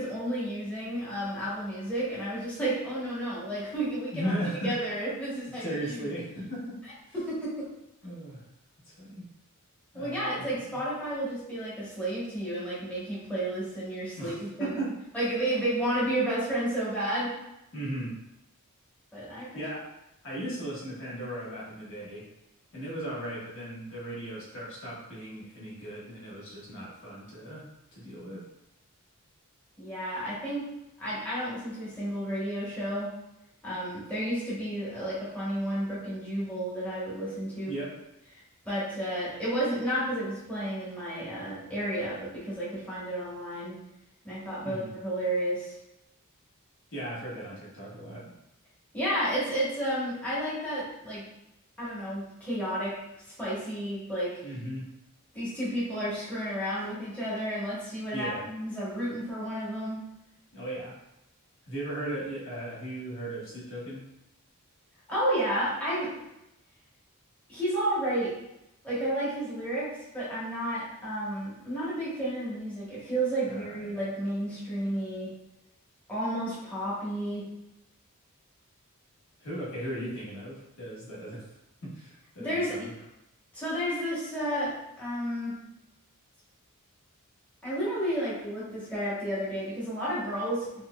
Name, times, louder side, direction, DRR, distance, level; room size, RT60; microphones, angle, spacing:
voice 1, 0.0-4.3 4.6-6.1 7.1-7.7 9.9-14.7 15.1-17.3 19.1-19.6 29.8-30.6 31.0-33.1 33.6-37.8 38.6-43.7 44.2-45.8 48.9-51.2 51.8-52.9 53.4-54.3 55.3-60.0 65.1-66.1 67.5-68.3 68.8-69.9 70.1-75.3 76.1-77.4 82.4-82.9 83.5-85.5 87.6-90.8, right 1 dB, 5° left, -10 dB, 1.0 m, -31 dB
voice 2, 4.1-4.7 5.6-6.8 8.0-8.4 8.9-9.3 9.9-10.8 14.1-15.0 17.7-18.1 19.5-19.8 20.2-22.2 22.7-27.6 27.9-28.4 37.7-37.9 44.6-44.9 46.9-48.3 54.4-54.9 58.1-58.5 60.5-60.9 61.7-64.1 73.5-74.0 79.4-81.4 81.8-82.9, right 1 dB, 65° left, -7 dB, 1.2 m, -37 dB
4.1 x 2.4 x 2.3 m, 0.88 s
head